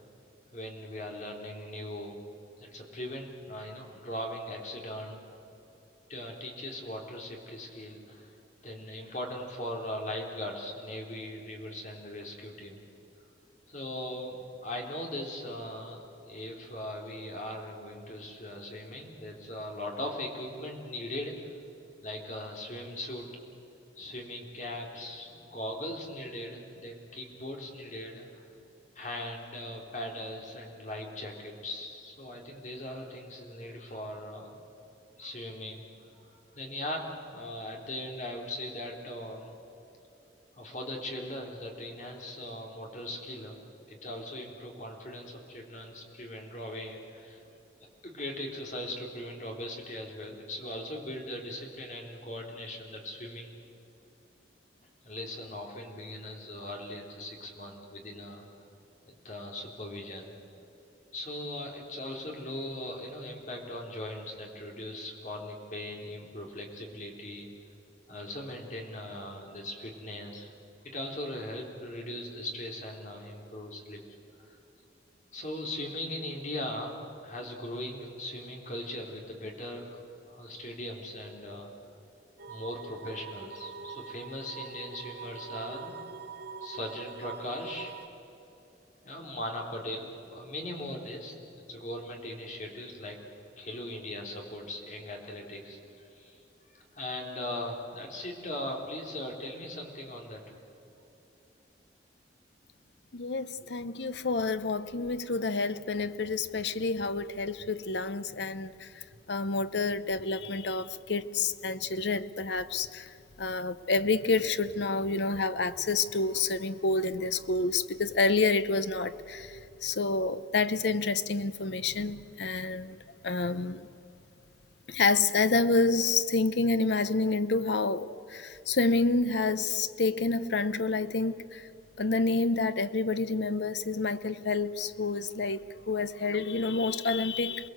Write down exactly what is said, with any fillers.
when we are learning new. It's a prevent uh, you know drawing accident, uh, teaches water safety skill, then important for uh, lifeguards, navy, rivers and the rescue team. So I know this. Uh, if uh, we are going to s- uh, swimming, there's a lot of equipment needed, like a swimsuit, swimming caps, goggles needed, then kickboards needed, hand uh, paddles and life jackets. So I think these are the things is needed for uh, swimming. Then yeah, uh, at the end I would say that. Uh, uh, for the children that enhance uh, motor skill, uh, it also improve confidence of children, prevent drawing, great exercise to prevent obesity as well. It's also build the discipline and coordination that swimming lesson often begin as uh, early as the six months within a with uh, supervision. So uh, it's also low uh, you know impact on joints that reduce chronic pain, improve flexibility, also maintain uh, this fitness. It also help to reduce the stress and uh, improve sleep. So swimming in India has a growing swimming culture with the better uh, stadiums and uh, more professionals. So famous Indian swimmers are Sajjan Prakash, yeah, Mana Patel, uh, many more. This it's government initiatives like Khelo India supports young athletics, and uh, that's it. Uh, please uh, tell me something on that. Yes, thank you for walking me through the health benefits, especially how it helps with lungs and uh, motor development of kids and children. Perhaps uh, every kid should now, you know, have access to swimming pool in their schools because earlier it was not. So that is interesting information, and um, as as I was thinking and imagining into how swimming has taken a front role, I think the name that everybody remembers is Michael Phelps, who is like who has held you know most Olympic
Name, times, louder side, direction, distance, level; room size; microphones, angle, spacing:
voice 1, 0.5-2.2 2.6-5.2 6.1-8.3 8.6-12.8 13.7-21.3 22.0-23.4 24.0-28.5 29.0-34.6 35.2-35.8 36.5-39.5 40.6-47.4 48.0-53.6 55.0-58.7 59.2-60.3 61.1-67.5 68.1-70.5 70.8-74.0 74.5-74.6 75.3-79.9 80.3-81.7 82.5-85.9 86.6-87.9 89.0-93.2 93.6-96.4 96.7-100.6, left 1 dB, 45° left, 3.8 m, -39 dB
sound 1, 82.4-88.1, right 5 dB, 60° right, 1.1 m, -43 dB
voice 2, 103.1-123.0 123.2-123.9 124.9-131.7 132.0-137.7, left 3 dB, 75° left, 0.8 m, -28 dB
28.0 x 20.5 x 8.0 m
head